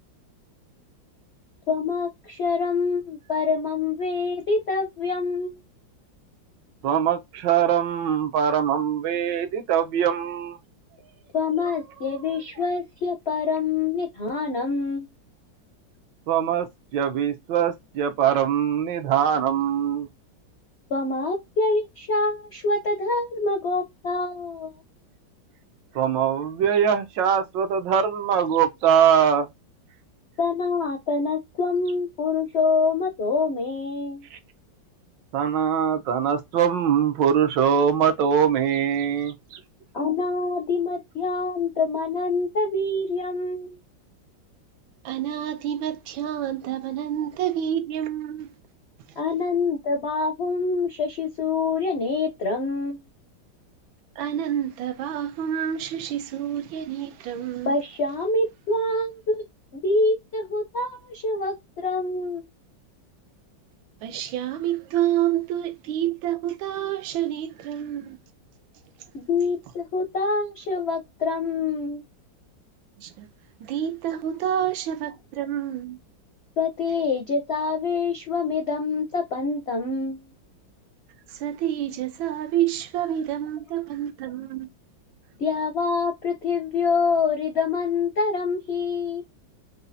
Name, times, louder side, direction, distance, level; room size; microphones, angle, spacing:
voice 1, 1.7-5.6 11.3-15.1 20.9-24.7 30.4-34.2 39.9-43.8 49.2-53.0 57.6-59.4 59.7-62.5 69.1-72.0 76.6-80.2 85.4-89.2, left 4 dB, 70° left, 0.6 m, -26 dB
voice 2, 6.8-10.6 16.3-16.7 16.9-20.1 25.9-29.5 34.3-34.4 35.3-39.6, right 8 dB, 75° right, 1.4 m, -22 dB
voice 3, 45.0-48.5 54.2-57.8 64.0-68.2 73.0-73.3 73.6-76.0 81.4-84.7, right 11 dB, 90° right, 1.5 m, -28 dB
5.4 x 2.3 x 2.5 m
omnidirectional pair, 2.1 m